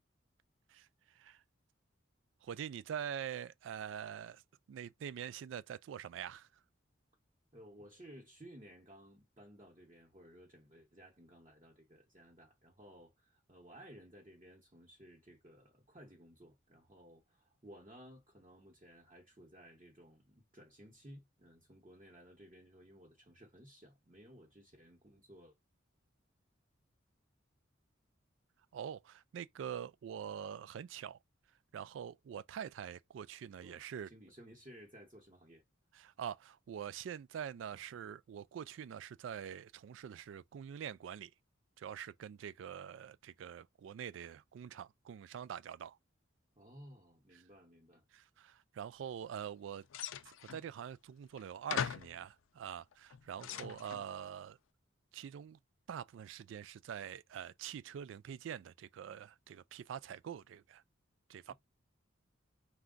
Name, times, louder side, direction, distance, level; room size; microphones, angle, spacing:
voice 1, 0.7-1.4 2.4-4.4 4.7-6.6 28.7-31.2 31.7-34.1 35.9-41.3 41.8-46.0 47.3-47.4 48.1-49.9 50.2-54.6 55.1-55.6 55.9-60.8 61.3-61.5, right 8 dB, 70° right, 0.3 m, -45 dB
voice 2, 7.5-25.6 33.6-33.8 34.1-35.6 46.6-48.0 53.4-53.8 61.5-61.6, equal, 30° right, 1.0 m, -57 dB
sound 1, 49.9-50.6 51.4-51.5 51.7-52.2 52.9-54.1, left 8 dB, 80° left, 0.4 m, -40 dB
4.4 x 2.3 x 3.8 m
head